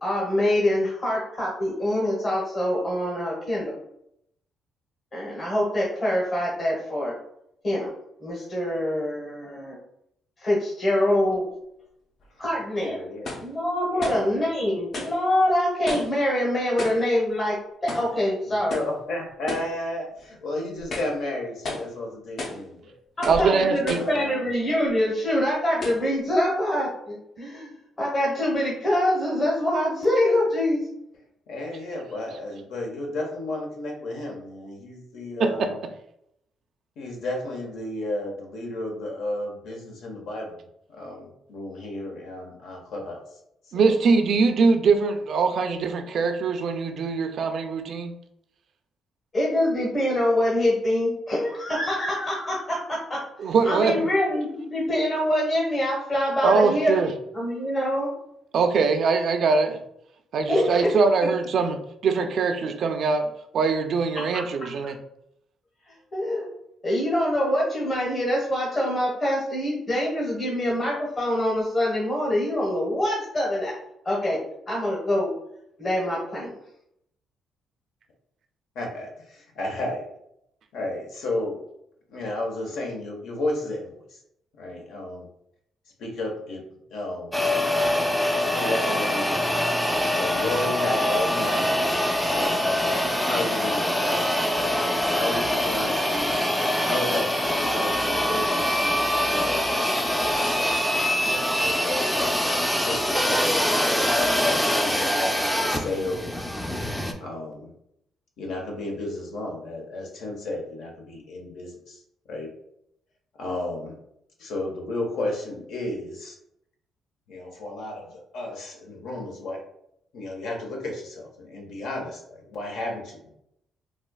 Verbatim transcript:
are made in hard copy and it's also on uh, Kindle. And I hope that clarified that for him, Mister Fitzgerald Hartnett. Yeah, yeah, Lord, what yeah. a name. Lord, I can't marry a man with a name like that. Okay, sorry. Well, you just got married, so that's what the thing anyway. I'm going to the family reunion. Shoot, I got to meet somebody. I got too many cousins. That's why I'm single, jeez. And yeah, but uh, but you'll definitely want to connect with him, man. He's the um, he's definitely the uh, the leader of the uh, business in the Bible um, room here in uh, Clubhouse. So. Miss T, do you do different all kinds of different characters when you do your comedy routine? It just depends on what hit me. what, I what? mean, really, it depends on what hit me. I fly by oh, the hill. Sure. I mean, you know. Okay, I, I got it. I just I thought I heard some different characters coming out while you're doing your answers, and I... you don't know what you might hear. That's why I told my pastor he's dangerous to give me a microphone on a Sunday morning. You don't know what's coming out. Okay, I'm gonna go land my plane. All right, all right. So, you know, I was just saying your your voice is that voice, right? Um, speak up, get um. You're not going to be in business long. As Tim said, you're not going to be in business, right? Um, so the real question is, you know, for a lot of us in the room is what, you know, you have to look at yourself and, and be honest. Like, why haven't you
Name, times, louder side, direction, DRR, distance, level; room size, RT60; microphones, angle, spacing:
voice 1, 0.0-3.8 5.1-7.2 7.6-7.9 8.2-9.8 10.4-11.5 12.4-13.0 13.4-18.8 23.2-30.9 49.3-53.2 53.6-57.0 57.3-58.1 60.5-60.7 66.1-66.5 66.8-73.7 74.0-74.4 74.7-75.3 75.8-76.5, left 1 dB, 35° left, -5 dB, 1.1 m, -25 dB
sound 1, 12.2-12.3 13.2-13.5 14.0-14.3 14.9-15.2 15.9-16.2 16.8-17.1 17.9-18.2 18.7-19.0 19.5-19.7 20.2-20.3 20.8-21.2 21.6-21.9 22.4-22.7 23.2-23.5 23.9-24.2 24.9-25.0 25.8-26.1, left 2 dB, 60° left, 0.7 m, -33 dB
voice 2, 12.8-13.3 13.9-14.3 18.7-22.9 23.4-24.5 31.5-35.8 37.0-40.6 40.9-43.4 43.8-44.0 78.7-80.0 80.7-81.6 82.1-84.2 84.6-85.3 86.0-86.6 86.9-87.4 88.4-89.6 90.2-92.8 93.3-96.4 96.9-100.7 101.5-104.1 104.8-106.2 107.2-107.7 108.4-112.0 112.3-112.5 113.4-113.9 114.4-116.4 117.3-119.6 120.1-123.3, left 2 dB, 80° left, 0 dB, 0.9 m, -33 dB
voice 3, 23.3-24.0 35.4-35.7 43.7-48.2 53.4-54.1 56.4-57.1 58.5-59.8 60.3-63.3 63.5-65.0 101.2-101.5, right 4 dB, 65° right, 6 dB, 0.4 m, -22 dB
sound 2, 87.3-107.1, left 1 dB, 5° left, 0.4 m, -24 dB
4.2 x 2.4 x 2.3 m, 0.76 s
cardioid pair, 90°, 0 cm